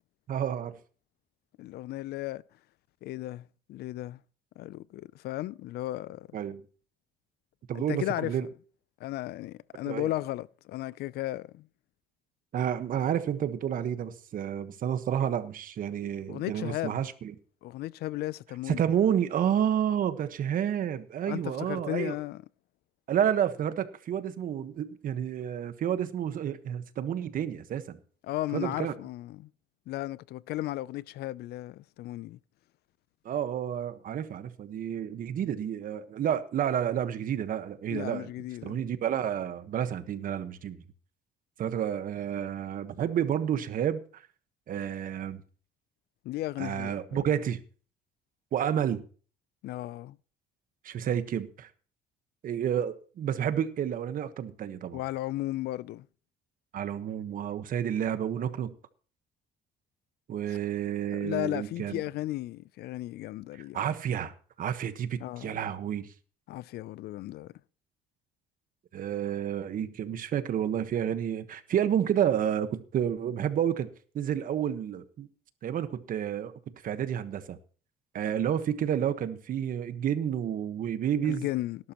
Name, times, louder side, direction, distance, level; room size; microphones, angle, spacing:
voice 1, 0.3-0.7 6.3-6.6 7.7-8.5 9.8-10.1 12.5-17.3 18.7-22.2 23.1-28.0 28.5-28.9 33.2-38.3 38.6-40.8 41.6-44.2 44.7-45.4 46.6-47.6 48.5-49.0 50.8-51.7 52.4-55.0 56.7-58.7 60.3-62.0 63.7-66.1 68.9-73.9 74.1-75.3 75.6-76.5 76.8-77.6 78.1-81.5, right 9 dB, 55° right, 1.3 m, -30 dB
voice 2, 1.6-2.4 3.0-4.2 4.6-6.3 7.7-8.3 9.0-11.7 16.3-17.0 17.6-18.8 21.3-22.4 28.2-29.5 29.9-32.4 37.9-38.8 46.2-47.2 49.6-50.2 54.9-56.1 61.1-63.8 65.2-65.7 66.5-67.5 81.2-81.9, left 16 dB, 70° left, 0.5 m, -35 dB
18.0 x 11.5 x 3.0 m
cardioid pair, 110°, 17 cm